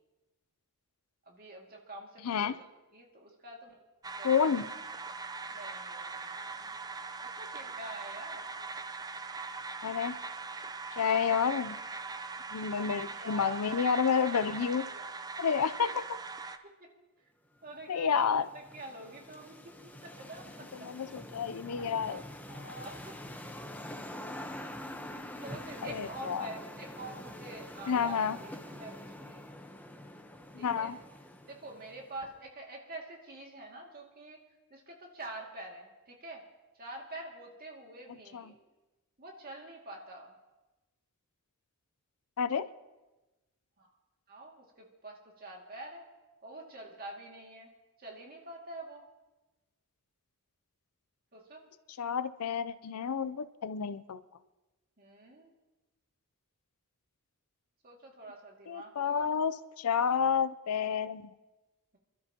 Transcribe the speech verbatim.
अभी अब जब काम से फ्री हो है जाओगी तो उसका तुम क्या फोन। करोगी? नहीं, ऐसा खेल कहाँ है यार। अरे क्या है यार, म- मेरे दिमाग में ही नहीं आ रहा, मैं तो डर गई हूँ। अरे यार। अरे अरे क्या यार, मतलब क्या लोगी तुम? तो मैंने सोचा ही नहीं यार। चलो फिर एक अरे और मैं यार। एक और मुझे अ, हाँ याद आ हाँ। रही है मैं पूछती हूँ। ठीक है। हाँ देखो मेरे पास एक एक ऐसी चीज है ना जो कि जिसके तो चार पैर हैं, ठीक है। चार पैर होते हुए भी अच्छा। वो चल नहीं पाता। अरे हाँ बताओ, उसके पास तो चार पैर है और वो चलता भी नहीं है, चल ही नहीं पाता है वो। सोचो। चार पैर हैं और वो चल नहीं पाता। हम्म। सोचो, थोड़ा सा के दिमाग लगाओ। पास चार पैर हैं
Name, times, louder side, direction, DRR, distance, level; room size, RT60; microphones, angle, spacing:
voice 1, 1.2-3.9 4.2-4.4 5.5-6.8 7.2-8.4 12.8-13.8 14.1-14.4 14.9-15.2 16.8-16.9 17.6-19.7 20.0-20.9 21.8-22.2 22.5-23.2 25.4-29.5 30.6-30.9 31.5-34.4 34.7-36.4 36.7-38.5 39.2-40.3 43.8-43.9 44.3-46.1 46.4-47.7 48.0-49.0 51.3-51.6 55.0-55.5 57.8-59.4, right 2 dB, 45° right, 0 dB, 2.2 m, -46 dB
voice 2, 2.2-2.6 4.2-4.7 9.8-10.2 10.9-11.8 12.5-14.8 15.4-16.2 17.9-18.5 20.7-22.2 25.8-26.5 27.9-28.4 30.5-31.0 38.3-38.5 42.4-42.7 52.0-54.2 58.7-61.3, left 6 dB, 80° left, 15 dB, 0.5 m, -30 dB
sound 1, 4.0-16.6, right 4 dB, 15° right, 0.5 m, -41 dB
sound 2, 17.7-32.2, left 1 dB, 10° left, 0.8 m, -46 dB
27.0 x 12.5 x 2.9 m, 1.1 s
head